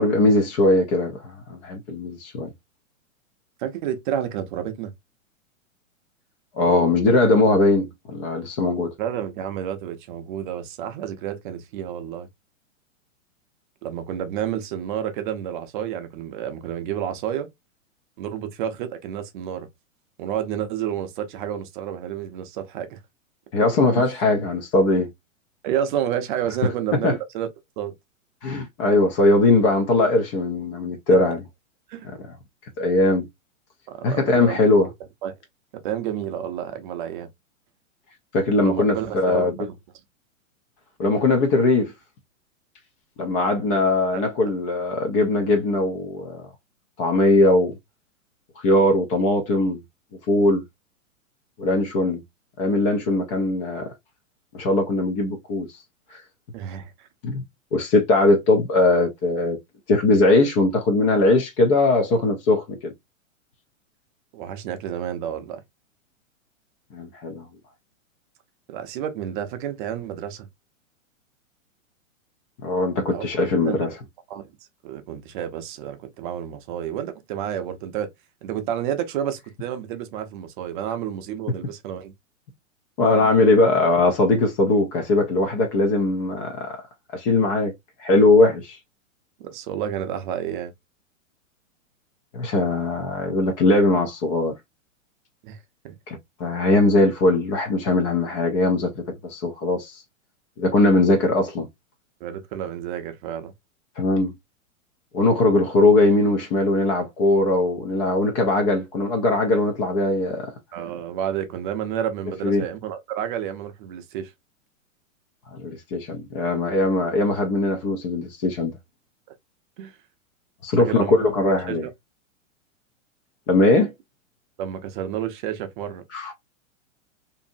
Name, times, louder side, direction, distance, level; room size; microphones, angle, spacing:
voice 1, 0.0-2.5 6.6-8.9 23.5-25.1 27.0-27.1 28.4-31.4 32.8-33.3 34.0-34.9 38.3-39.5 41.0-41.9 43.2-46.5 47.0-47.8 48.6-49.8 50.3-50.6 51.6-52.2 52.6-53.9 54.5-55.7 57.2-57.4 57.7-59.6 59.9-62.9 66.9-67.4 72.6-74.0 83.0-86.8 87.1-87.7 88.0-88.8 92.3-94.5 96.1-100.0 100.6-101.7 104.0-104.3 105.1-110.5 112.4-112.6 115.6-118.7 120.6-121.8 123.5-123.9 126.1-126.3, left 2 dB, 25° left, 0.4 m, -20 dB
voice 2, 3.6-4.9 9.0-12.3 13.8-17.5 18.2-19.7 20.2-23.0 24.0-24.1 25.6-27.5 27.8-27.9 31.9-32.1 33.9-34.9 35.2-35.3 35.7-37.3 38.6-39.7 44.1-44.2 56.5-57.1 64.3-65.6 68.7-70.5 73.1-73.3 73.6-73.9 74.3-74.5 74.8-78.1 78.4-82.1 83.1-83.3 89.4-90.7 95.4-95.6 95.8-96.0 102.2-103.5 110.7-114.3 119.8-120.0 120.8-121.2 121.7-121.9 124.6-126.0, right 10 dB, 40° right, 0.6 m, -30 dB
2.6 x 2.5 x 2.5 m
hypercardioid pair, 120°, 40 cm